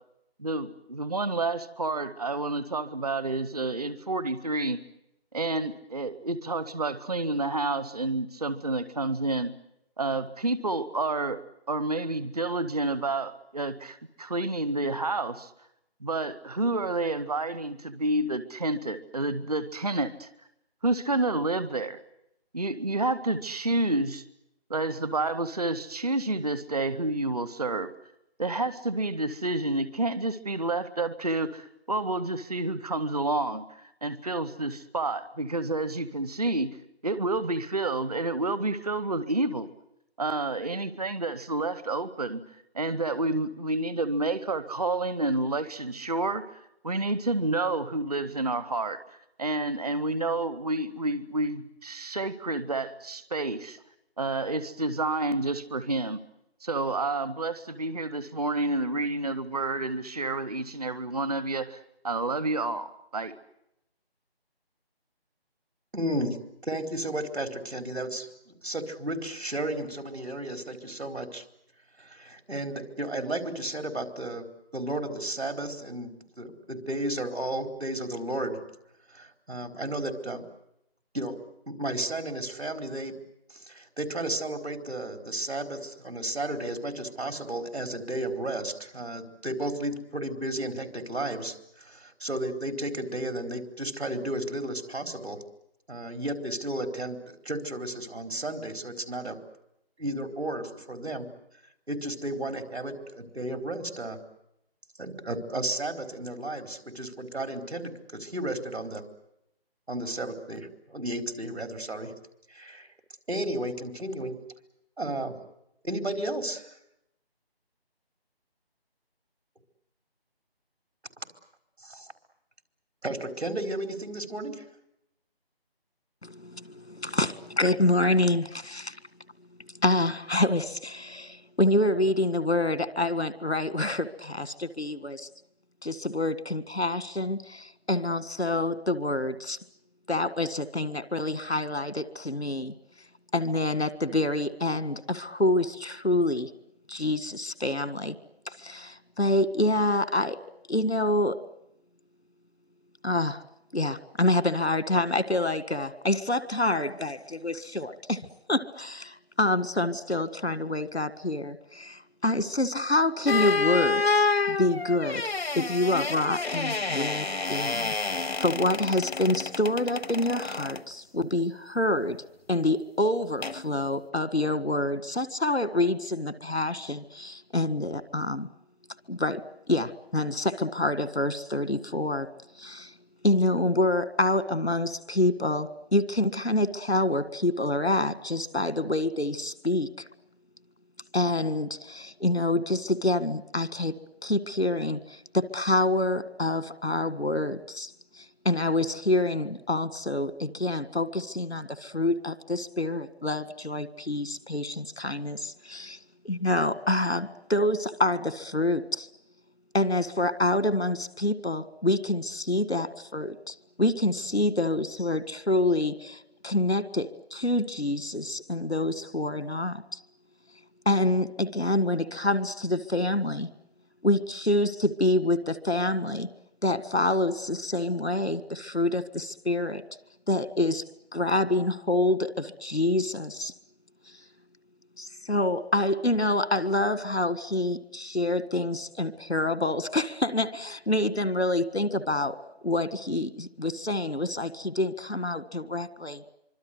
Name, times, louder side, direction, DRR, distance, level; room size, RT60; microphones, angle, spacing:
voice 1, 0.4-4.8 5.3-9.5 10.0-11.4 11.7-15.5 16.0-20.3 20.8-22.0 22.5-24.2 24.7-27.9 28.4-36.8 37.0-39.7 40.2-42.4 42.7-49.0 49.4-53.8 54.2-56.2 56.6-63.3, right 2 dB, 40° right, 14 dB, 0.9 m, -29 dB
voice 2, 65.9-66.4 66.6-71.4 72.0-74.5 74.7-78.6 79.1-80.4 81.1-81.4 81.7-83.1 83.5-95.4 95.9-99.4 100.0-101.3 101.9-104.2 105.0-109.0 109.9-112.1 112.5-112.9 113.3-114.4 115.0-115.4 115.8-116.7 121.8-122.1 123.0-124.6, right 1 dB, 80° right, 6 dB, 4.4 m, -33 dB
voice 3, 126.2-128.9 129.8-135.3 135.8-139.6 140.1-142.7 143.3-146.5 146.9-148.1 148.5-150.4 150.7-151.4 153.0-153.4 153.7-158.2 158.5-165.2 165.5-172.2 172.5-178.5 179.1-179.4 179.7-182.3 182.6-182.9 183.2-189.9 191.1-193.9 194.2-197.9 198.2-206.0 206.2-209.1 209.7-220.0 220.8-223.5 224.0-226.3 226.6-229.8 230.3-230.8 231.1-233.5 235.0-242.4 242.6-246.2, left 1 dB, 90° left, 14 dB, 1.8 m, -27 dB
sound 1, 163.3-170.8 173.4-173.6, left 4 dB, 70° left, 0.9 m, -28 dB
25.5 x 25.0 x 8.1 m, 0.83 s
figure-of-eight pair, 160°, 32 cm